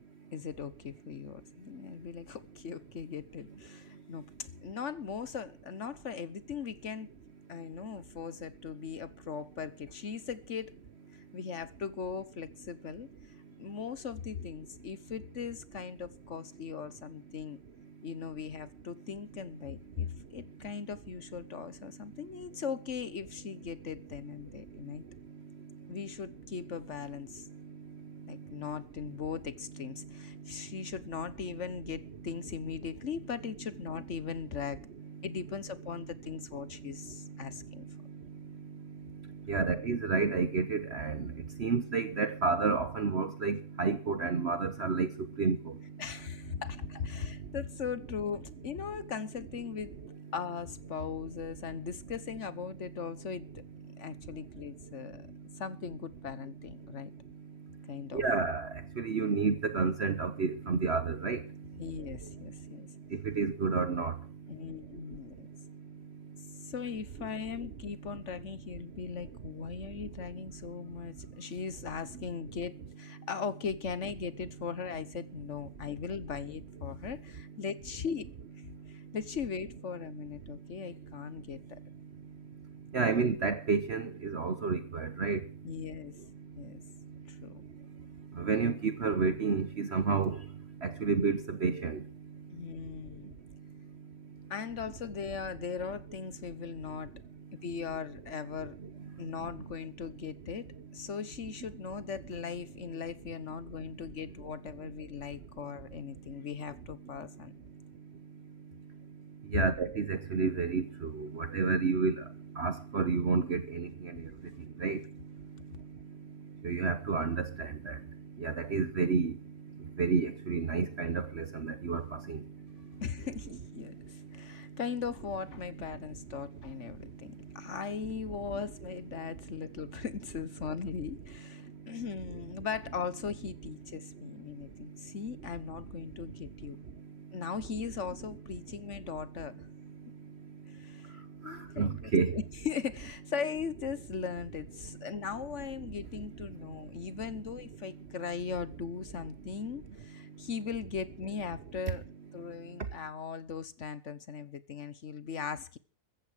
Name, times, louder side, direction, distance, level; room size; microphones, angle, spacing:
voice 1, 0.3-7.1 7.5-10.7 11.1-17.6 18.0-25.0 25.9-27.4 28.3-34.8 35.2-37.9 46.0-49.9 50.3-53.5 54.0-55.3 55.6-57.1 57.9-58.2 61.8-62.9 64.5-65.5 66.6-78.3 78.9-81.8 83.1-83.2 85.6-86.1 86.6-86.8 87.3-87.6 92.5-93.4 94.5-97.1 97.6-98.8 99.2-107.5 123.0-136.8 137.3-139.6 140.7-152.0 152.3-155.8, left 6 dB, 55° left, 1.3 m, -39 dB
voice 2, 39.5-45.8 58.1-61.4 63.1-64.2 82.9-85.4 88.3-90.4 90.8-92.0 99.4-99.5 109.5-112.3 112.5-114.3 114.8-115.0 116.6-118.0 118.4-119.4 120.0-122.4 141.4-142.4, right 5 dB, 45° right, 1.2 m, -30 dB
15.0 x 14.5 x 5.0 m
omnidirectional pair, 1.6 m